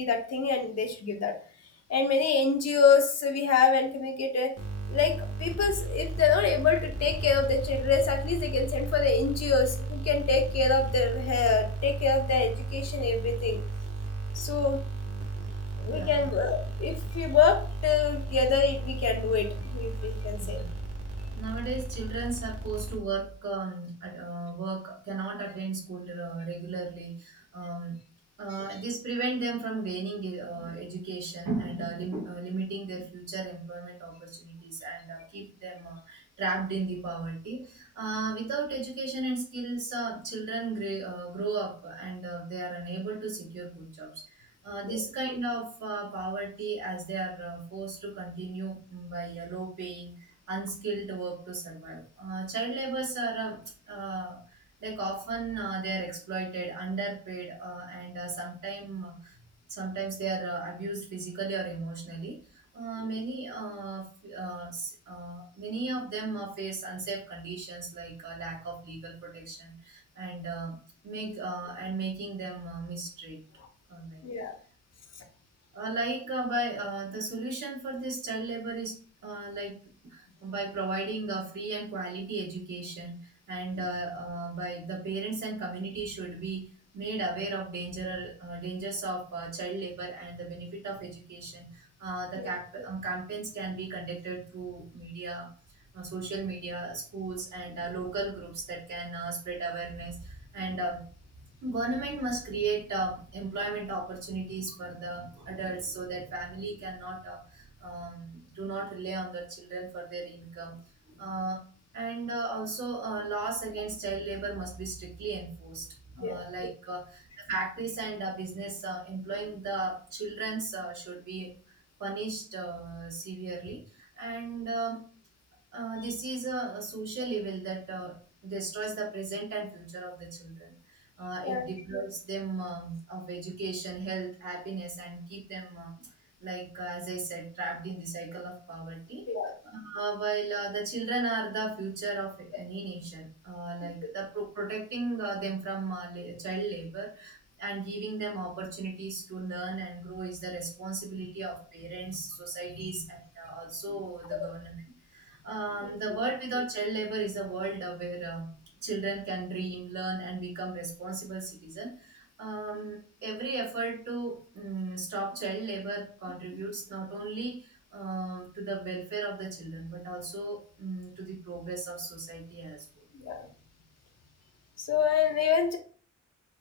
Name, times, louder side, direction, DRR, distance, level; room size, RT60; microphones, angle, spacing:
voice 1, 0.0-1.3 1.9-4.5 4.9-13.6 14.3-14.8 15.8-20.6 44.9-45.0 74.2-74.6 92.4-92.5 116.2-116.4 131.4-131.7 139.3-139.5 155.8-155.9 173.2-173.5 174.9-175.8, left 5 dB, 60° left, 5 dB, 0.9 m, -26 dB
sound 1, 4.6-23.3, right 2 dB, 50° right, 1.1 m, -35 dB
voice 2, 15.9-16.2 20.4-20.6 21.3-27.9 28.4-53.6 53.9-59.4 59.7-70.8 71.0-73.4 73.9-74.4 75.7-79.8 80.1-86.7 86.9-95.5 95.7-101.0 101.6-110.7 111.1-111.6 111.9-115.9 116.2-121.5 122.0-125.0 125.7-128.2 128.4-136.1 136.4-139.2 139.7-154.8 155.1-158.5 158.8-172.9, right 3 dB, 80° right, -4 dB, 1.9 m, -36 dB
4.5 x 2.0 x 3.4 m, 0.40 s
cardioid pair, 60°, 29 cm